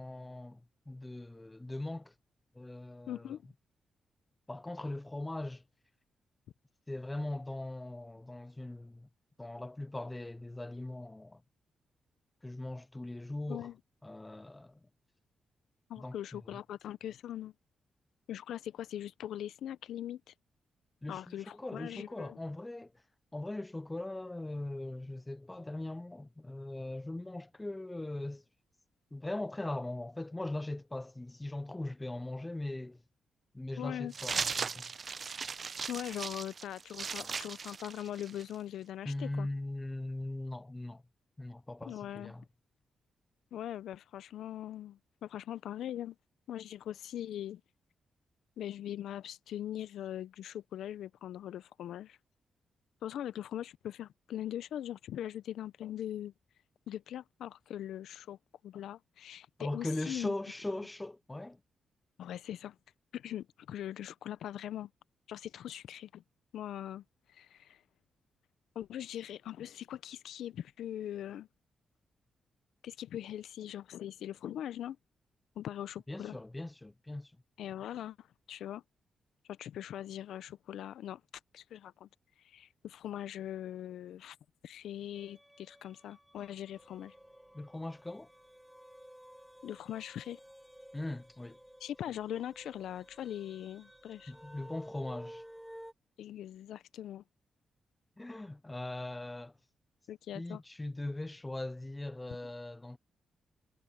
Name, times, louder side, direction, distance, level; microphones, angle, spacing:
voice 1, 0.0-2.1 2.5-3.3 4.5-5.6 6.9-9.1 9.4-11.4 12.4-13.7 14.0-14.8 16.0-16.2 16.5-16.6 21.0-22.9 23.3-28.4 29.1-33.0 33.5-34.9 39.0-41.0 41.4-42.4 59.6-61.6 76.1-77.3 87.5-88.3 90.9-91.6 94.3-95.4 98.2-99.5 100.3-103.0, left 2 dB, 15° left, 0.5 m, -40 dB
voice 2, 3.1-3.4 13.5-13.8 15.9-17.5 18.3-20.3 21.1-22.4 33.8-34.1 35.9-39.5 41.9-42.3 43.5-46.2 46.5-47.6 48.6-52.2 53.0-56.3 56.9-58.4 58.6-60.3 62.2-62.8 63.1-64.9 65.3-66.2 66.5-67.8 68.8-71.5 72.8-75.0 75.6-76.4 77.6-78.8 79.5-81.2 81.5-82.1 82.4-84.4 84.6-87.1 89.6-90.4 91.8-94.3 96.2-97.2 100.1-100.6, left 11 dB, 85° left, 0.5 m, -41 dB
zombie eating lukewarm guts, 34.1-38.6, right 5 dB, 50° right, 0.6 m, -38 dB
sound 1, 85.1-95.9, equal, 5° right, 3.4 m, -54 dB
cardioid pair, 65°, 0 cm